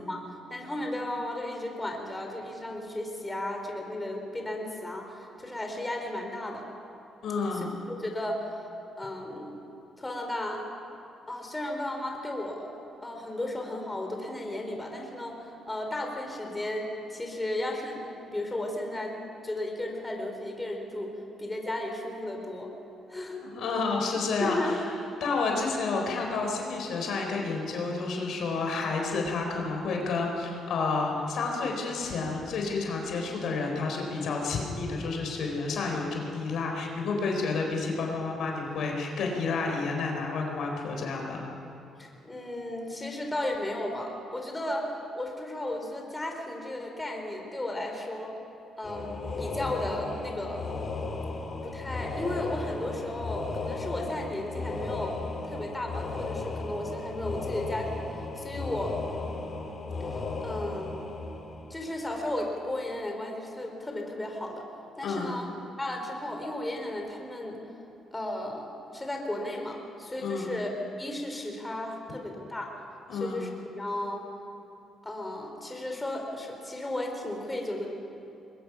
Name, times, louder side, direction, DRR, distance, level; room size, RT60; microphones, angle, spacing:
voice 1, 0.5-6.7 7.5-8.4 9.0-9.6 10.0-10.6 11.3-12.7 13.0-22.7 23.1-23.4 24.4-24.8 42.0-48.4 48.8-50.7 51.6-55.2 55.4-58.1 58.4-59.0 60.1-60.9 61.7-64.7 65.0-65.5 65.8-67.6 68.1-72.7 73.1-73.5 73.8-74.3 75.0-77.9, left 1 dB, 15° left, 2 dB, 3.6 m, -34 dB
voice 2, 7.2-7.7 23.5-24.7 25.2-41.4 65.0-65.3 70.2-70.5 73.1-73.4, left 4 dB, 75° left, 1 dB, 4.0 m, -30 dB
sound 1, 48.8-62.3, left 3 dB, 45° left, 2.6 m, -35 dB
21.5 x 21.0 x 6.0 m, 2.9 s
cardioid pair, 90°, 0 cm